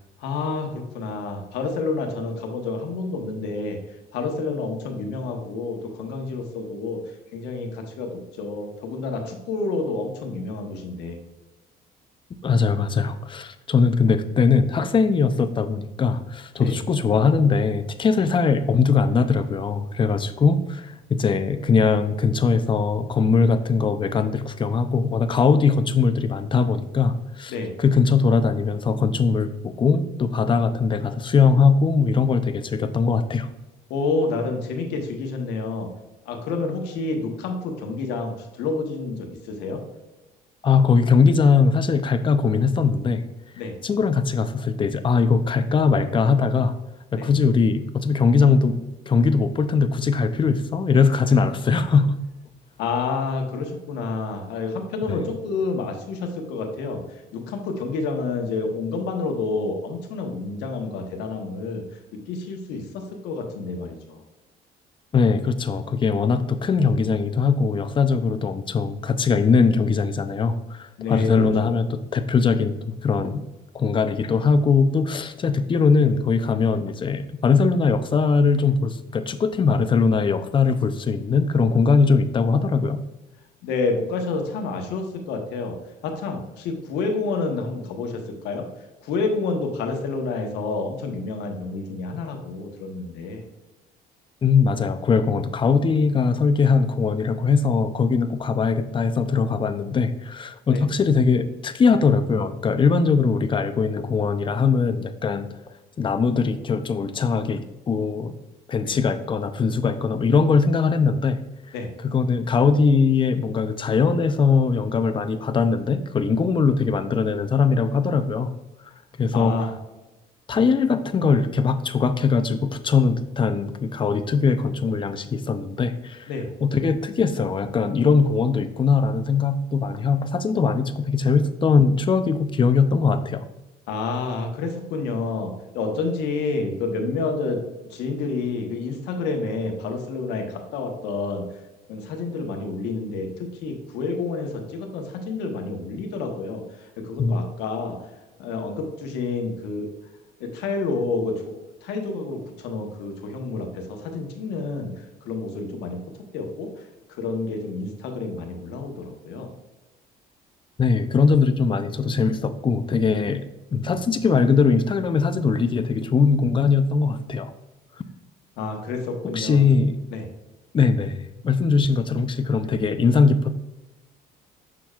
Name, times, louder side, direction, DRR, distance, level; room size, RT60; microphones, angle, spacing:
voice 1, 0.2-3.8 4.1-7.0 7.3-11.2 16.6-16.8 27.5-27.7 33.9-35.9 36.2-39.8 43.6-43.7 47.2-47.3 52.8-57.0 57.3-61.8 62.1-64.2 71.0-71.7 83.6-85.8 86.0-88.6 89.0-93.4 100.7-100.8 108.8-109.0 111.7-111.9 119.3-119.7 126.3-126.5 133.9-137.6 137.9-141.4 141.9-146.6 147.0-148.0 148.4-149.9 150.4-151.5 151.8-156.0 156.3-156.7 157.1-159.5 168.6-169.6 170.1-170.3, left 3 dB, 90° left, 3 dB, 1.2 m, -29 dB
voice 2, 12.4-27.5 27.8-33.5 40.6-43.2 43.8-46.7 47.1-48.8 49.1-52.2 55.1-55.2 65.1-72.8 73.0-73.4 73.7-83.0 94.4-105.5 106.0-108.3 108.7-111.4 112.0-118.5 119.2-119.5 120.5-126.3 126.6-133.5 147.2-147.4 160.8-163.4 163.7-167.5 169.3-170.0 170.7-173.6, left 5 dB, 30° left, 10 dB, 0.5 m, -21 dB
7.0 x 5.9 x 2.4 m, 1.0 s
cardioid pair, 110°, 17 cm